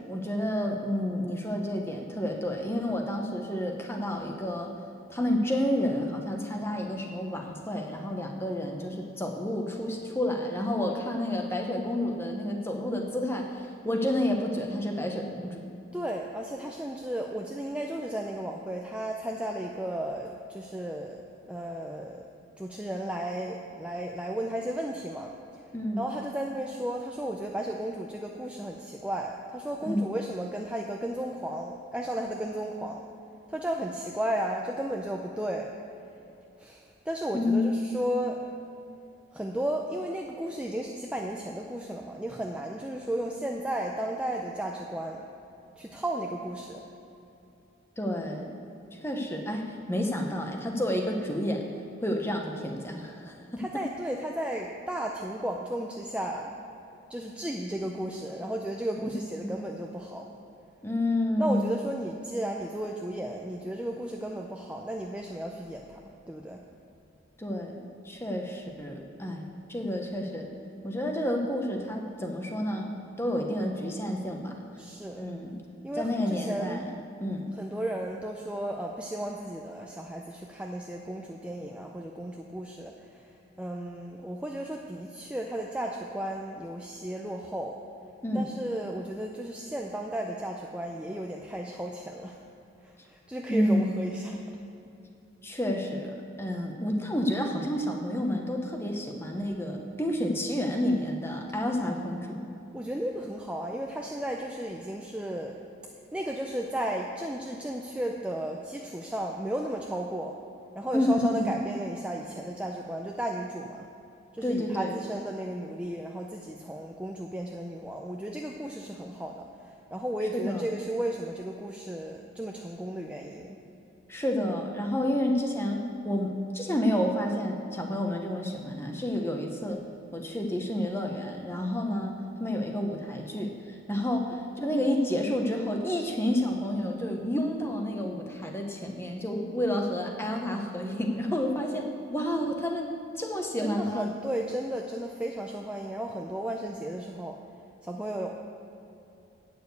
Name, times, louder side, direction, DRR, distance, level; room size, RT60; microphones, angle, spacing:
voice 1, 0.0-4.7 5.1-15.7 25.7-26.0 29.8-30.0 37.3-38.0 48.0-48.5 48.9-51.7 52.0-53.8 59.4-59.6 60.8-61.7 67.4-69.4 69.7-70.5 70.8-74.5 75.1-75.5 76.0-76.9 77.2-77.5 88.2-88.5 93.5-93.9 95.4-102.4 110.9-111.5 114.4-115.0 120.3-120.6 124.1-129.8 130.1-133.5 133.9-144.1, left 1 dB, 10° left, 2 dB, 0.9 m, -30 dB
voice 2, 15.9-22.2 22.6-25.6 26.0-33.0 33.5-35.7 36.6-38.4 39.3-45.3 45.8-46.9 53.6-56.5 57.1-60.3 61.4-66.0 66.3-66.6 74.8-75.3 75.8-76.8 77.6-83.2 83.6-87.8 88.3-92.4 92.8-94.4 102.7-105.6 106.1-110.4 110.7-113.9 114.3-123.6 143.6-147.4 147.8-148.3, right 1 dB, 5° right, 0 dB, 0.4 m, -34 dB
8.7 x 6.9 x 8.1 m, 2.8 s
head